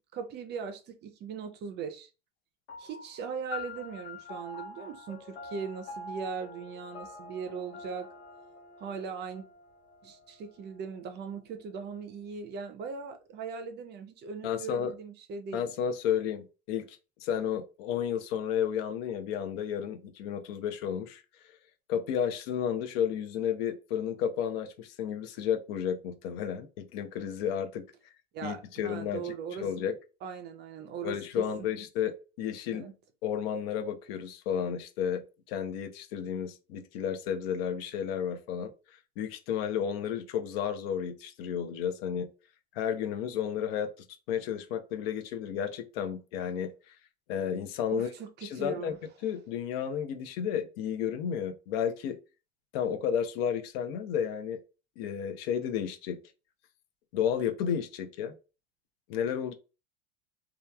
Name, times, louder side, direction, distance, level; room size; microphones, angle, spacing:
voice 1, 0.1-2.1 2.8-8.1 8.8-9.5 10.0-15.6 28.3-29.6 30.2-31.4 32.7-32.9 47.9-49.0, right 6 dB, 35° right, 0.5 m, -39 dB
sound 1, 2.7-11.5, left 3 dB, 90° left, 1.0 m, -46 dB
voice 2, 14.4-14.9 15.5-21.2 21.9-27.8 28.4-29.3 29.6-29.9 31.0-32.9 33.2-42.3 42.7-46.9 47.3-48.1 48.4-49.0 49.2-52.2 52.7-54.6 55.0-56.2 57.1-58.3 59.1-59.5, left 8 dB, 70° left, 0.6 m, -32 dB
2.9 x 2.3 x 2.2 m
supercardioid pair, 110°, 32 cm